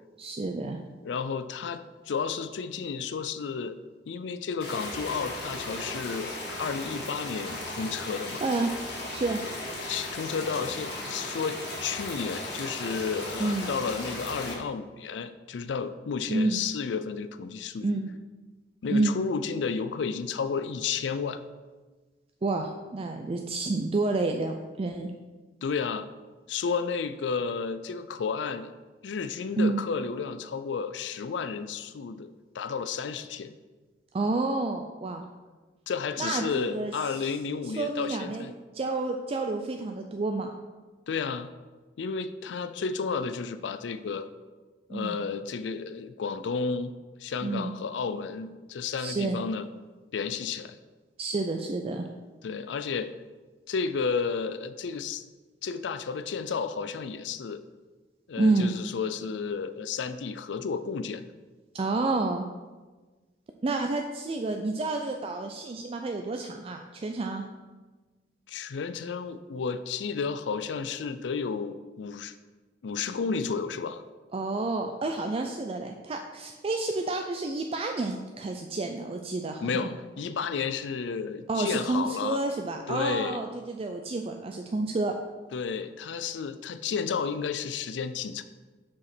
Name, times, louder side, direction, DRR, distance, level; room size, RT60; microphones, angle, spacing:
voice 1, 0.2-0.8 8.4-8.7 9.1-9.4 13.4-13.7 16.3-16.6 17.8-18.1 18.9-19.2 22.4-25.1 29.6-29.8 34.1-35.3 36.2-37.3 37.7-38.5 38.7-40.5 44.9-45.2 47.4-47.7 49.0-49.4 51.2-52.1 58.4-58.7 61.7-62.5 63.6-67.4 74.3-79.8 81.5-85.1, right 2 dB, 35° right, 4 dB, 0.4 m, -29 dB
voice 2, 1.0-3.8 4.1-6.3 6.6-8.4 9.9-18.0 18.8-21.4 25.6-26.1 26.5-28.7 29.0-33.5 35.9-38.5 41.1-41.5 42.0-44.3 44.9-46.9 47.2-49.7 50.1-50.8 52.4-53.1 53.7-55.2 55.6-57.6 58.3-61.3 68.5-72.3 72.8-74.0 79.6-82.4 82.9-83.4 85.5-88.4, left 5 dB, 90° left, 11 dB, 0.4 m, -32 dB
sound 1, 4.6-14.5, left 1 dB, 65° left, 1.8 m, -36 dB
6.0 x 4.9 x 6.0 m, 1.3 s
head